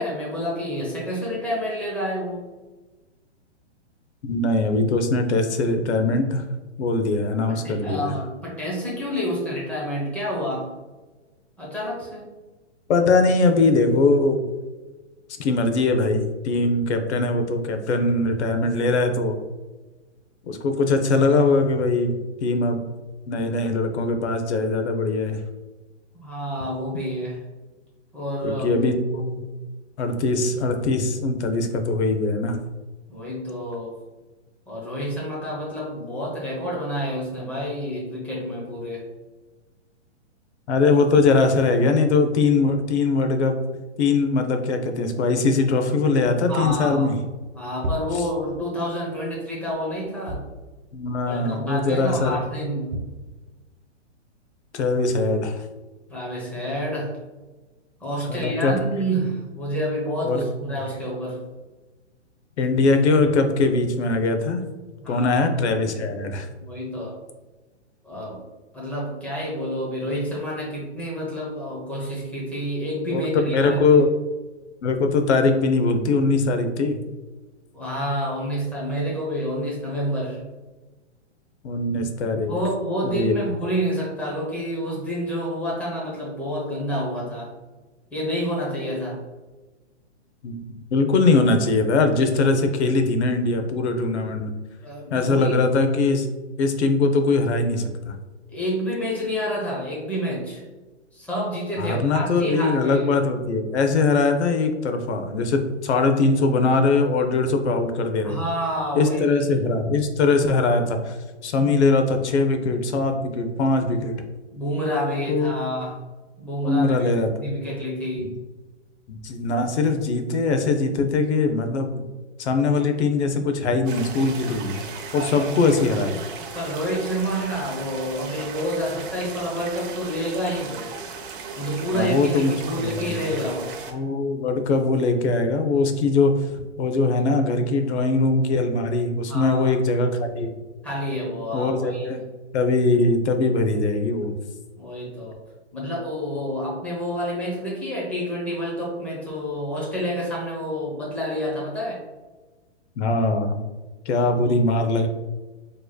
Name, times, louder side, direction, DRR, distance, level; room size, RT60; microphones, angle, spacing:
voice 1, 0.0-2.4 7.5-10.7 11.6-12.3 26.1-27.4 28.1-28.8 33.1-33.9 34.7-39.1 46.5-47.1 47.5-50.5 51.3-53.0 56.1-57.2 58.0-61.4 65.0-65.8 66.6-67.2 68.0-68.4 68.7-74.0 77.7-80.4 82.5-87.5 88.1-89.2 94.8-95.5 98.5-100.6 101.1-103.1 108.2-109.6 114.5-116.0 116.4-117.1 117.4-118.3 125.4-125.5 126.5-130.9 131.6-133.7 139.3-139.7 140.8-142.1 144.8-145.4 145.7-152.0 154.1-154.7, equal, 5° left, -5 dB, 0.9 m, -28 dB
voice 2, 4.2-6.4 6.8-8.1 12.9-14.5 15.4-19.4 20.5-22.8 23.3-25.4 28.4-29.4 30.0-32.6 40.7-43.6 44.0-47.2 50.9-52.4 54.7-55.6 58.3-58.7 60.2-60.8 62.6-64.6 65.1-66.5 73.1-73.2 73.5-74.1 74.8-77.0 81.6-82.5 83.0-83.3 90.4-94.5 95.1-96.3 96.6-98.2 101.8-108.4 109.0-111.2 111.4-114.2 115.3-115.5 116.6-117.3 118.2-118.3 119.1-122.1 122.4-124.8 125.1-126.2 131.9-133.3 133.9-136.3 136.8-140.5 141.5-142.2 142.5-144.3 153.0-153.6 154.1-155.1, left 3 dB, 70° left, 6 dB, 0.7 m, -21 dB
sound 1, 46.6-48.9 49.3-51.1 52.2-52.6 52.9-53.5, right 1 dB, 80° right, 0.9 m, -35 dB
sound 2, 123.9-133.9, right 5 dB, 50° right, 0.6 m, -37 dB
4.6 x 3.1 x 2.2 m, 1.2 s
hypercardioid pair, 140°, 36 cm